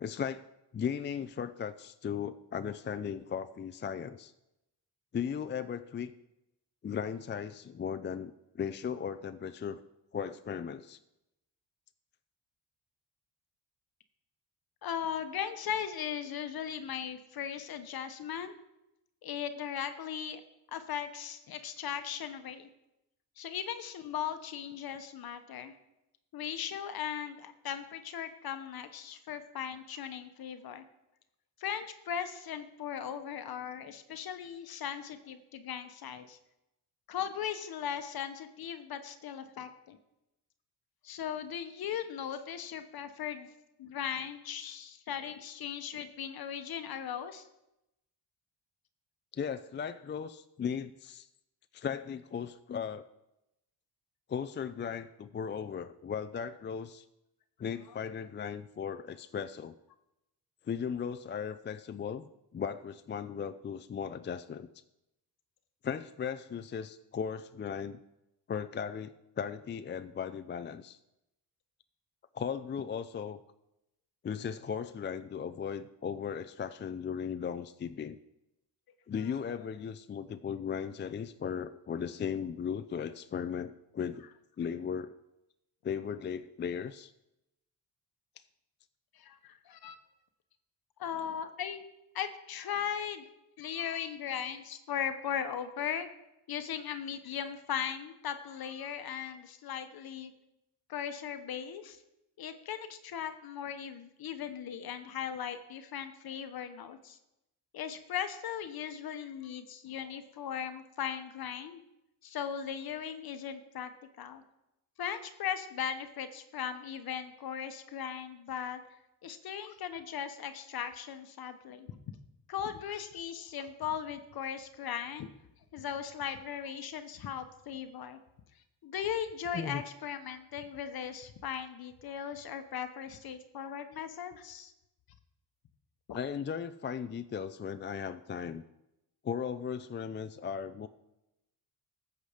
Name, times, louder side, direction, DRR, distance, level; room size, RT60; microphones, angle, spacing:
voice 1, 0.0-0.4 0.7-4.3 5.1-6.1 6.8-9.8 10.1-11.0 49.3-51.3 51.7-53.1 54.3-57.1 57.6-59.7 60.7-62.3 62.5-64.7 65.8-68.0 68.5-71.0 72.3-73.4 74.2-78.2 79.1-84.3 84.6-85.1 85.8-87.1 129.5-129.8 136.1-138.6 139.2-140.9, left 7 dB, 30° left, 11 dB, 0.4 m, -37 dB
voice 2, 14.8-18.5 19.2-20.4 20.7-22.7 23.4-25.8 26.3-30.8 31.6-36.4 37.1-40.0 41.0-43.5 43.8-47.5 89.1-90.0 91.0-91.8 92.1-93.3 93.6-96.1 96.5-100.3 100.9-102.0 102.4-107.2 107.7-111.8 112.2-113.9 114.2-114.4 115.0-118.8 119.2-121.9 122.5-125.3 125.7-128.2 128.8-134.7 136.1-136.2, left 8 dB, 65° left, 9 dB, 1.0 m, -38 dB
14.0 x 8.0 x 5.0 m, 0.89 s
cardioid pair, 105°, 40 cm